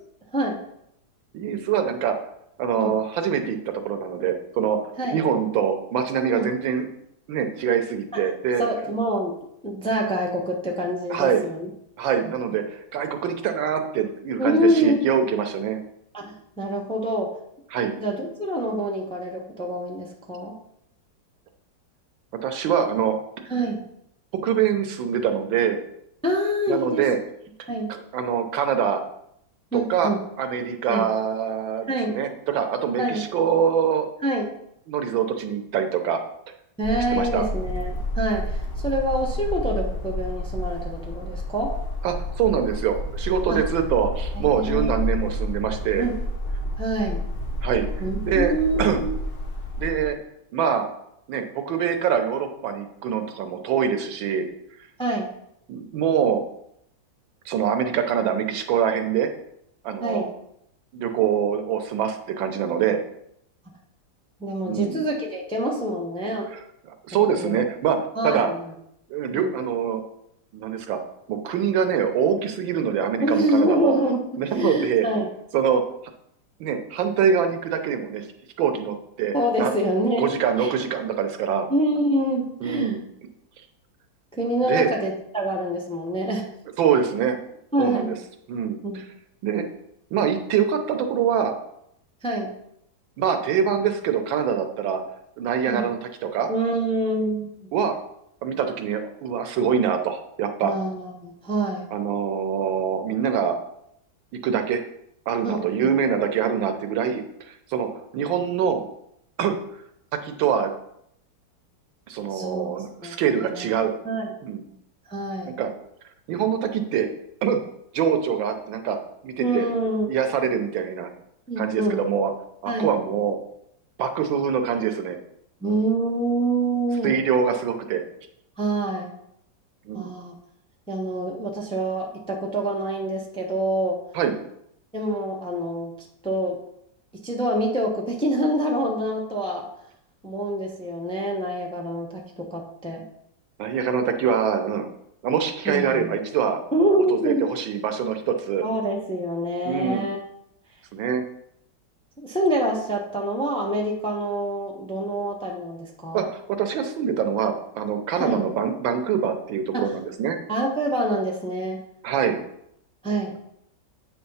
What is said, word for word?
はい、イギリスはなんかあの、うん、初めて行ったところなので、その、はい、日本と街並みが全然ね、違いすぎて、で、そう、もうザ外国って感じですよね。はい、はい、なので外国に来たなっていう感じで刺激を受けましたね。あ、なるほど。はい。じゃあどちらの方に行かれることが多いんですか？私はあの、はい、北米に住んでたので、なので、はい、あのカナダとか、うんうん、アメリカですね、はい、とかあとメキシコのリゾート地に行ったりとかしてました。はい、そうですね。はい。それはお仕事で北米に住まれてたところですか？あ、そうなんですよ。仕事でずっともう十何年も住んでまして、うん、はい。はい。で、で、まあ。ね、北米からヨーロッパに行くのとかも遠いですし、はい、もうそのアメリカ、カナダ、メキシコら辺であの、はい、旅行を済ますって感じなので。でも地続きで行けますもんね。うん、そうですね。まあただ、はい、あの何ですか、もう国がね大きすぎるので、アメリカもカナダもなので、はい、その。ね、反対側に行くだけでもね、飛行機乗ってごじかんろくじかんとかですから。うん、国の中で差があるんですもんね。そうですね。そうなんです。うん、で、まあ行ってよかったところは、はい、まあ定番ですけど、カナダだったらナイアガラの滝とかは見た時に、うわすごいなと、やっぱ、はい、あのー、みんなが行くだけあるなと、有名なだけあるなってぐらい、その日本の滝とはそのスケールが違う。なんか日本の滝って情緒があって、なんか見てて癒されるみたいな感じですけども、あとはもう幕府風の感じですね。水量がすごくて。はい。あの私は行ったことがないんですけど。はい。でもあのきっと一度は見ておくべきなんだろうなとは思うんですよね、ナイアガラの滝とかって。ナイアガラの滝は、うん、もし機会があれば一度は訪れてほしい場所の一つ。そうですよね。うん、ですね。住んでらっしゃったのはアメリカのどのあたりなんですか？あ、私が住んでたのはあのカナダのバン、はい、バンクーバーっていうところなんですね。バンクーバーなんですね。はい。はい。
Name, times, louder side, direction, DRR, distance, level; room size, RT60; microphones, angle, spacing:
voice 1, 1.3-2.2 2.6-4.8 5.1-6.9 7.3-8.6 11.1-11.4 12.0-15.8 17.7-17.9 22.4-23.2 24.3-25.8 26.7-27.2 27.9-29.0 29.7-30.1 30.4-34.1 34.9-36.2 37.1-37.4 42.0-46.1 47.6-47.9 48.2-48.5 48.8-49.0 49.8-50.2 50.5-50.9 51.3-54.5 55.7-56.4 57.5-59.3 59.8-60.2 60.9-63.0 64.7-65.0 67.1-68.0 68.2-68.5 69.1-70.0 70.5-71.0 71.3-74.0 74.4-75.1 75.5-75.8 76.6-78.2 78.6-79.7 80.2-81.7 82.6-83.0 84.6-84.9 86.8-87.4 87.8-88.1 88.5-89.0 89.4-89.7 90.1-91.5 93.2-95.0 95.4-96.5 97.7-98.0 98.4-100.7 101.9-103.6 104.4-104.8 105.3-107.2 107.7-107.9 108.1-108.8 109.4-109.6 110.2-110.7 112.1-113.9 114.4-114.6 115.5-115.7 116.3-117.1 117.4-117.6 117.9-119.0 119.2-119.7 120.1-121.1 121.6-122.3 122.6-123.4 124.0-125.2 127.0-128.0 129.9-130.1 134.1-134.4 143.6-144.9 145.2-146.6 147.1-148.7 149.6-150.1 150.9-151.2 156.1-160.4 162.0-162.4, right 8 dB, 90° right, 7 dB, 1.6 m, -24 dB
voice 2, 8.6-9.3 9.6-11.7 12.2-12.3 14.4-15.0 16.1-17.3 18.0-20.5 23.5-23.8 26.2-27.1 27.7-27.9 29.7-30.2 30.9-31.1 31.9-32.2 33.0-33.2 34.2-34.5 36.8-41.7 43.5-43.6 44.3-45.2 46.0-46.1 46.8-47.2 48.0-49.1 55.0-55.3 60.0-60.3 64.4-66.5 67.4-67.6 68.1-68.7 69.3-69.5 73.2-75.3 79.3-80.3 80.6-80.7 81.7-83.0 84.3-86.5 87.7-88.1 88.8-89.0 92.2-92.6 95.7-95.9 96.5-97.7 100.6-101.9 105.4-105.9 112.3-112.7 113.0-113.7 114.0-114.3 115.1-115.5 119.4-120.1 121.5-122.0 122.7-122.9 125.6-127.2 128.6-129.1 129.9-130.3 130.9-134.0 134.9-135.9 136.2-136.6 137.1-139.7 140.2-143.0 145.6-146.1 146.7-147.5 148.6-150.2 152.2-156.3 158.2-158.5 159.7-159.9 160.5-161.8 163.0-163.3, right 1 dB, 5° left, 0 dB, 0.6 m, -26 dB
sound 1, 36.8-50.1, equal, 45° left, 0.8 m, -30 dB
8.2 x 3.5 x 5.5 m, 0.75 s
omnidirectional pair, 2.0 m